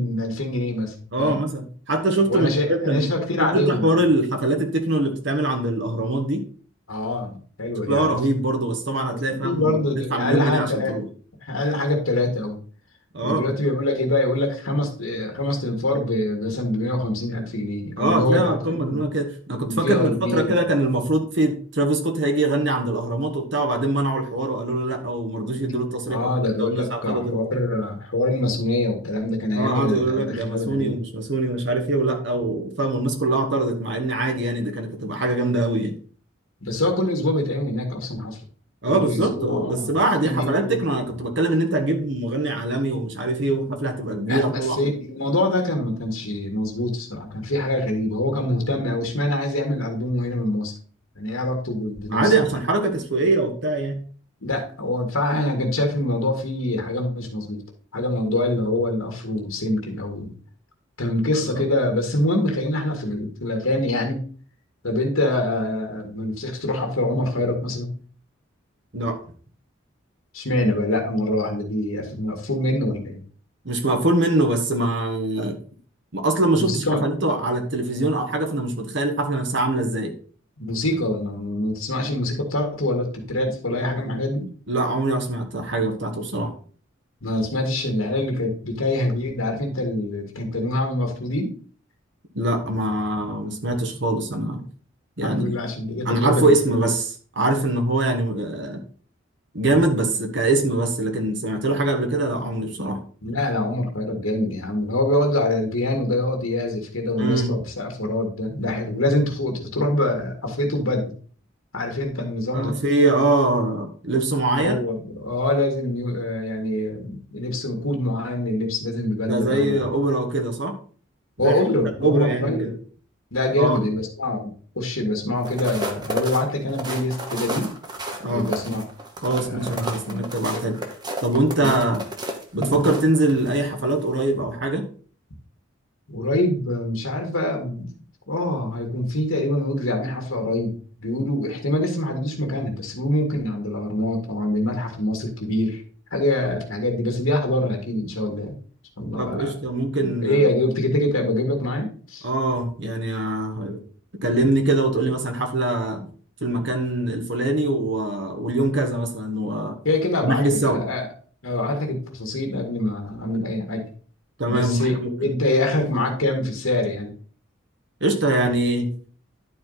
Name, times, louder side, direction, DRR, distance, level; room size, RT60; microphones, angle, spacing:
voice 1, 0.0-1.4 2.3-4.0 6.9-8.2 9.1-11.0 11.4-12.6 13.2-19.0 19.6-20.5 26.1-30.9 36.6-38.4 38.9-39.9 40.2-41.0 44.3-50.7 51.2-52.3 54.4-57.6 57.9-60.3 61.0-64.2 64.8-67.9 70.3-73.2 76.6-77.0 80.6-84.5 87.2-91.5 95.2-96.5 101.7-101.8 103.2-111.2 111.7-112.8 114.6-119.9 121.4-122.7 123.3-127.7 128.3-128.8 129.5-130.2 130.5-130.6 131.6-131.7 132.6-132.8 136.1-137.9 138.3-145.8 146.1-148.5 149.0-149.5 150.2-152.3 159.8-161.1 161.4-163.9 164.5-167.1, left 1 dB, 85° left, 2 dB, 1.9 m, -24 dB
voice 2, 1.1-3.0 3.4-6.5 7.9-11.0 13.1-13.5 18.0-26.3 26.6-27.3 29.6-36.0 38.8-44.9 52.1-54.0 61.3-61.6 68.9-69.2 73.6-75.6 76.1-80.1 84.7-86.5 92.3-94.6 95.2-95.6 96.0-98.8 99.5-103.0 107.2-107.5 112.5-114.8 119.3-120.8 121.4-121.6 122.0-122.7 123.6-123.8 128.2-128.5 129.2-130.8 131.2-132.0 132.5-134.9 149.1-150.5 152.2-153.8 154.2-156.1 156.4-159.7 160.2-160.8 164.4-165.4 168.0-168.9, right 2 dB, 60° right, 5 dB, 1.5 m, -23 dB
sound 1, 125.4-133.6 134.0-134.2, right 1 dB, 20° right, 1.1 m, -32 dB
11.0 x 4.7 x 4.0 m, 0.42 s
head